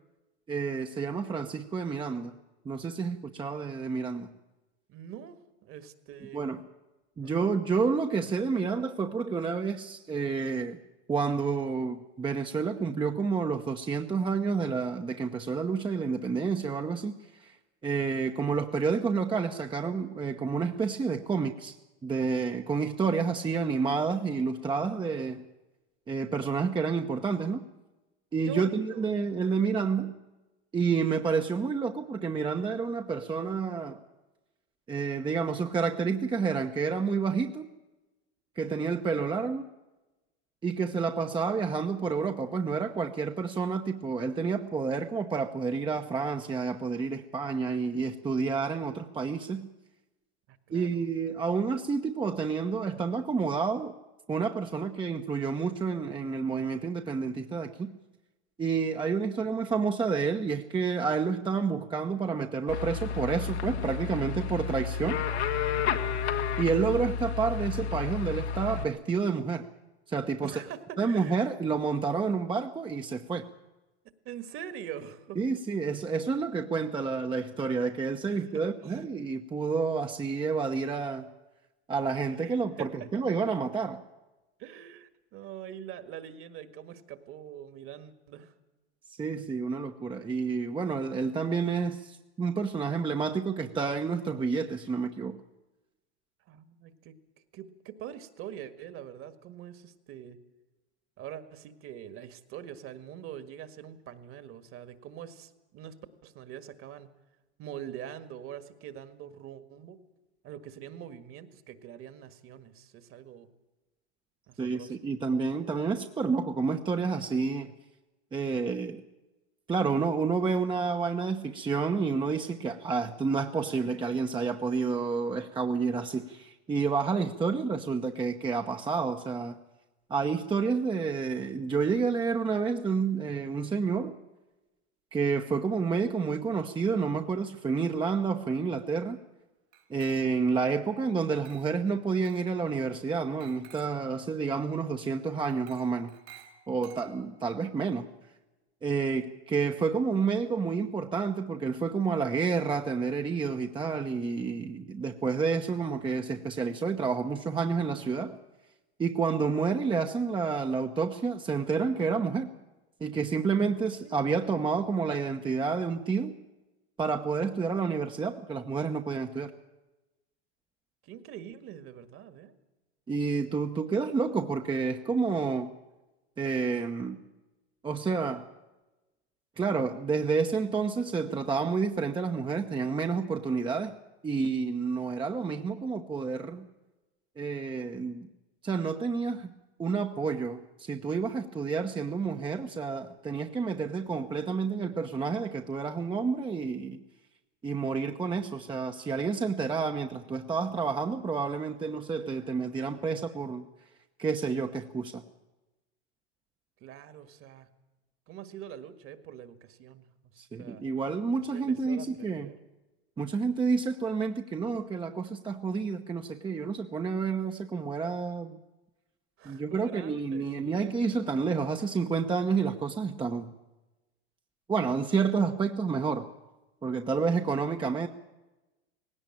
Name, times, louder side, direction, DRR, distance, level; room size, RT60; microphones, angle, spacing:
voice 1, 0.5-2.4 2.6-4.3 6.3-6.6 7.2-10.8 11.1-17.5 17.8-21.8 22.0-25.4 26.1-27.6 28.3-30.1 30.7-34.0 34.9-37.7 38.6-39.7 40.6-49.7 50.7-53.9 54.3-57.9 58.6-65.2 66.6-69.7 70.1-70.5 71.0-73.4 75.4-81.3 81.9-84.0 89.1-95.4 114.6-117.7 118.3-119.0 119.7-129.6 130.1-134.1 135.1-139.2 139.9-146.1 146.7-148.1 148.8-158.4 159.0-162.5 163.0-166.3 167.0-169.5 173.1-175.7 176.4-177.2 177.8-178.4 179.6-183.9 184.2-186.7 187.4-188.3 188.6-189.5 189.8-197.0 197.6-203.6 204.2-205.2 210.4-212.5 213.2-218.6 219.4-223.5 224.7-226.3 226.8-228.1, right 5 dB, 15° right, 5 dB, 0.9 m, -29 dB
voice 2, 4.9-6.4 7.2-7.5 28.4-29.0 29.5-29.6 50.5-51.0 59.4-59.8 70.4-71.4 74.2-75.4 78.3-79.0 82.3-83.1 84.6-88.5 96.5-97.2 97.5-100.4 101.2-107.1 107.6-110.0 110.4-113.5 114.5-115.0 163.6-163.7 164.0-164.4 171.0-172.5 206.8-207.7 208.3-210.1 210.3-210.8 211.5-212.6 219.4-220.8, right 10 dB, 40° right, 11 dB, 1.8 m, -44 dB
sound 1, 62.7-68.8, left 7 dB, 75° left, 1.8 m, -31 dB
Glass, 139.7-140.6 141.4-141.8 142.2-142.5 143.4-144.1 145.4-147.5, right 10 dB, 75° right, 4.2 m, -53 dB
18.5 x 17.0 x 8.8 m, 1.1 s
hypercardioid pair, 100°, 33 cm